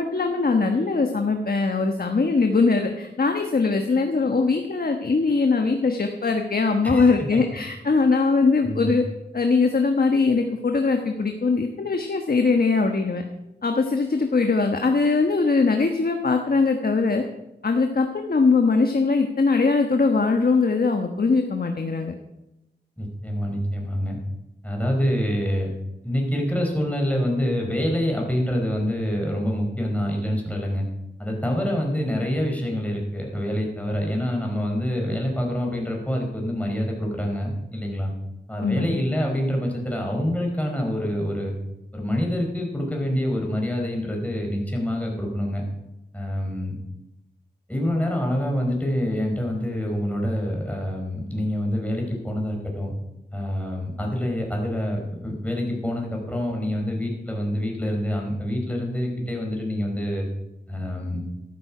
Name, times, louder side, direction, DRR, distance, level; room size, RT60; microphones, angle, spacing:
voice 1, 0.0-9.0 9.3-13.2 13.6-17.2 17.6-22.1 38.6-39.0, left 4 dB, 55° left, 4 dB, 1.3 m, -21 dB
voice 2, 6.8-7.6 8.6-8.9 23.0-24.2 24.6-25.7 26.0-30.8 31.2-38.1 38.5-41.5 41.9-45.6 46.1-46.8 47.7-52.9 53.3-60.3 60.7-61.2, equal, 10° left, 0 dB, 4.6 m, -26 dB
14.0 x 13.0 x 5.0 m, 0.93 s
wide cardioid pair, 85°, 18 cm